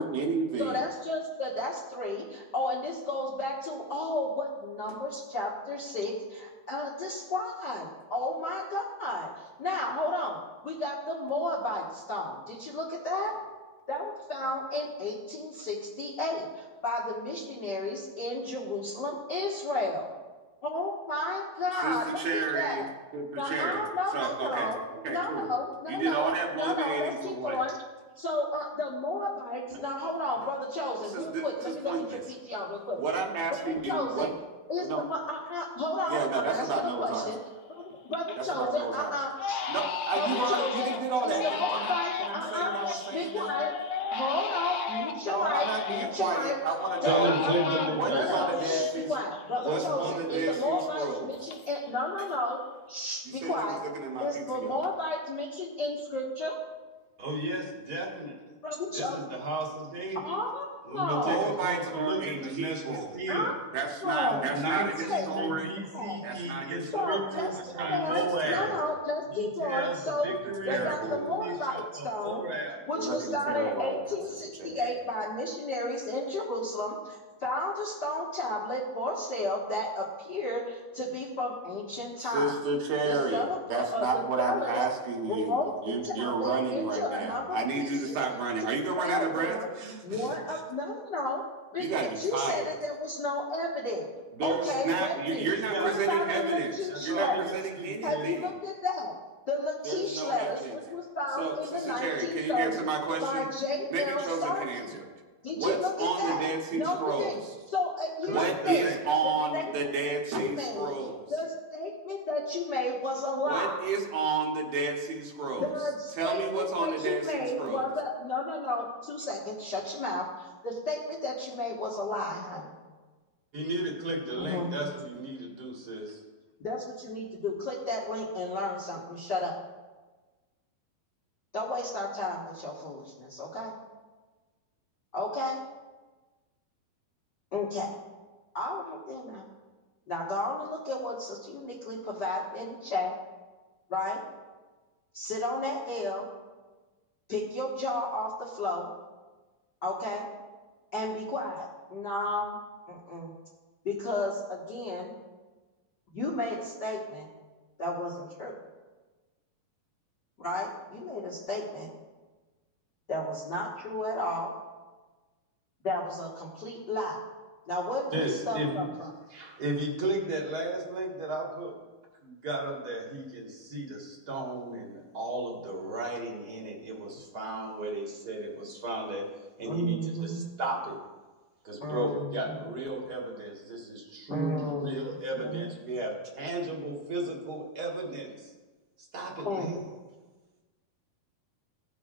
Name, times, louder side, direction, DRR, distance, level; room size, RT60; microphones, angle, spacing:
voice 1, 0.0-0.9 21.7-22.8 23.1-23.8 24.1-24.7 25.0-25.5 25.9-27.6 31.0-32.2 33.0-34.3 34.8-35.0 36.1-37.3 38.4-39.1 39.7-43.6 45.2-47.3 47.9-49.2 49.6-51.4 53.3-54.9 61.1-63.2 63.7-65.7 66.2-68.1 68.4-68.9 70.4-71.2 73.0-74.2 74.6-74.9 82.2-90.3 91.8-92.7 94.4-98.5 99.8-100.8 101.4-103.5 103.9-105.1 105.5-107.4 108.2-111.3 113.4-115.7 116.2-117.9, right 4 dB, 80° right, 0 dB, 3.0 m, -32 dB
voice 2, 0.6-10.4 10.6-13.3 13.9-20.1 20.6-22.0 22.3-22.9 23.4-24.8 25.1-27.7 28.2-33.0 33.6-34.3 34.7-37.4 37.8-39.6 40.1-40.9 41.2-43.7 44.1-46.6 47.0-48.8 49.1-52.6 52.9-53.8 54.2-56.5 58.6-59.2 60.1-61.4 63.3-63.5 64.0-65.4 65.9-66.3 66.9-70.3 70.6-72.5 72.9-82.5 83.0-84.8 85.3-88.1 88.6-89.7 90.0-91.4 91.7-94.1 94.4-95.5 95.8-97.5 98.0-99.1 99.5-102.8 103.2-104.9 105.4-107.4 107.7-108.9 109.2-109.9 110.2-110.9 111.3-113.8 115.6-122.8 124.4-124.7 126.6-129.6 131.5-133.7 135.1-135.6 137.5-137.9 138.5-139.5 140.1-143.1 143.9-144.2 145.1-146.3 147.3-148.9 149.8-150.3 150.9-152.6 152.9-153.3 153.8-155.1 156.1-157.3 157.8-158.6 160.4-161.9 163.1-164.5 165.8-167.2 167.7-169.1 179.6-180.4 181.8-182.6 184.3-185.0 185.4-185.6 189.4-189.7, left 2 dB, 70° left, -6 dB, 0.9 m, -33 dB
Crying sobbing, 36.2-36.3 36.8-37.2 37.6-38.5 38.8-38.9 39.4-46.3 46.8-50.1 50.4-51.9 52.2-52.7, left 7 dB, 90° left, 1.7 m, -34 dB
voice 3, 47.0-48.8 49.7-50.6 57.2-58.5 58.9-60.4 60.8-63.5 64.3-68.8 69.3-72.8 95.3-98.3 108.3-109.0 123.5-126.2 168.1-168.8 169.3-171.8 172.2-179.3 179.6-181.0 181.6-188.5 189.1-189.9, right 1 dB, 45° right, -2 dB, 1.3 m, -34 dB
17.0 x 6.9 x 2.5 m, 1.2 s
omnidirectional pair, 4.3 m